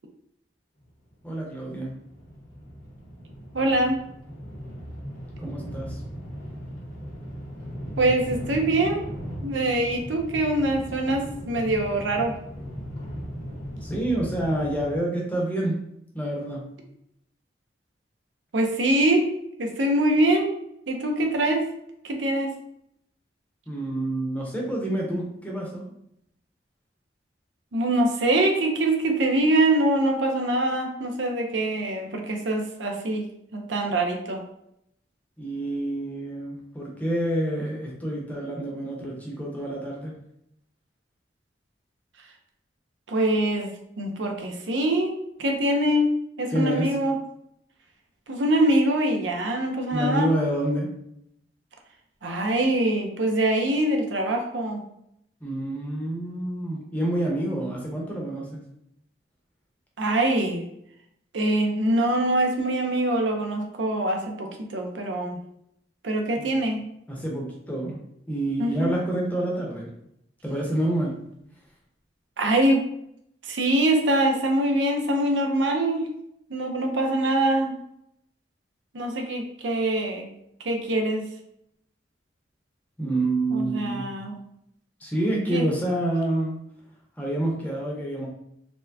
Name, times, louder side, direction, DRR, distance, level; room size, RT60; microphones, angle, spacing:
sound 1, 0.8-15.0, equal, 75° left, 1.3 m, -38 dB
voice 1, 1.2-1.9 5.4-6.0 13.8-15.8 16.1-16.6 23.7-25.9 35.4-40.1 46.5-46.9 49.9-51.0 55.4-58.6 66.4-66.6 67.1-68.0 68.3-69.9 70.4-71.1 83.0-84.1 85.0-86.6 87.2-88.3, right 1 dB, 10° left, -3 dB, 0.8 m, -28 dB
voice 2, 3.5-4.0 8.0-9.1 9.4-12.4 18.5-19.3 19.6-20.5 20.9-21.6 22.0-22.5 27.7-33.3 33.5-34.4 43.1-43.7 44.0-47.2 48.3-50.3 52.2-54.8 60.0-60.6 61.3-65.4 66.0-66.8 68.6-68.9 72.4-72.8 73.4-76.1 76.5-77.8 78.9-80.3 80.6-81.3 83.5-84.4 85.5-85.7, right 1 dB, 85° right, 3 dB, 0.6 m, -24 dB
4.3 x 2.2 x 2.6 m, 0.76 s
head